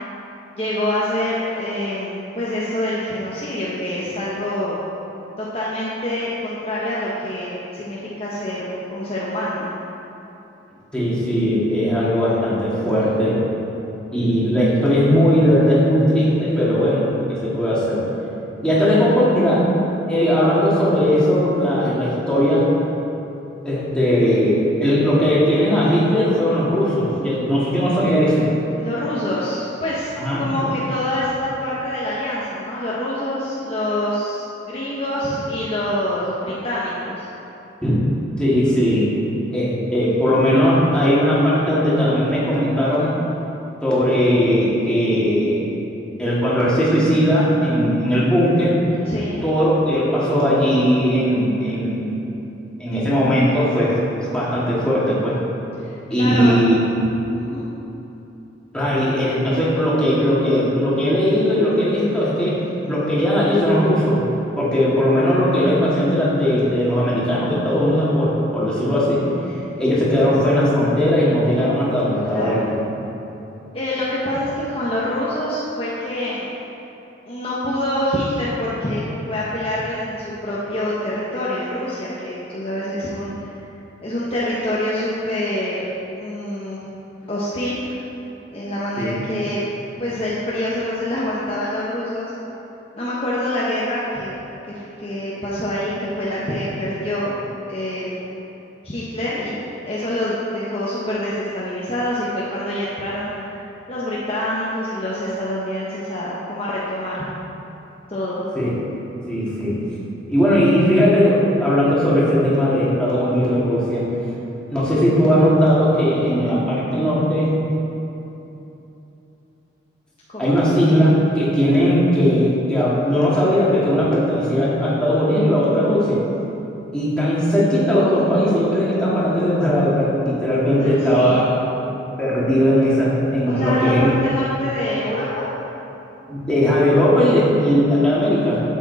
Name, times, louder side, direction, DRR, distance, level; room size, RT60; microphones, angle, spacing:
voice 1, 0.6-4.8 5.4-9.7 28.8-37.3 49.1-49.4 55.8-56.5 57.4-57.6 72.2-72.7 73.7-76.5 77.3-83.3 84.0-86.9 87.3-88.0 88.5-89.6 90.0-92.3 92.9-94.4 94.7-97.3 97.7-98.2 98.8-99.5 99.8-103.6 103.9-107.2 108.1-108.5 120.3-120.4 130.8-131.5 133.4-135.5, left 1 dB, 30° left, -8 dB, 1.2 m, -26 dB
voice 2, 10.9-13.4 14.1-18.0 18.6-19.7 20.1-22.7 23.6-28.5 30.2-30.5 37.8-38.0 38.4-39.1 39.5-43.1 43.8-45.6 46.2-48.8 49.4-52.2 52.8-55.4 56.1-56.9 58.7-62.6 62.9-64.2 64.6-69.2 69.8-72.7 89.0-89.3 108.5-108.7 109.3-109.8 110.3-114.1 114.7-117.6 120.4-126.2 126.9-131.5 132.2-134.1 136.3-138.6, equal, 5° left, -9 dB, 2.4 m, -18 dB
11.5 x 8.1 x 4.2 m, 2.9 s
head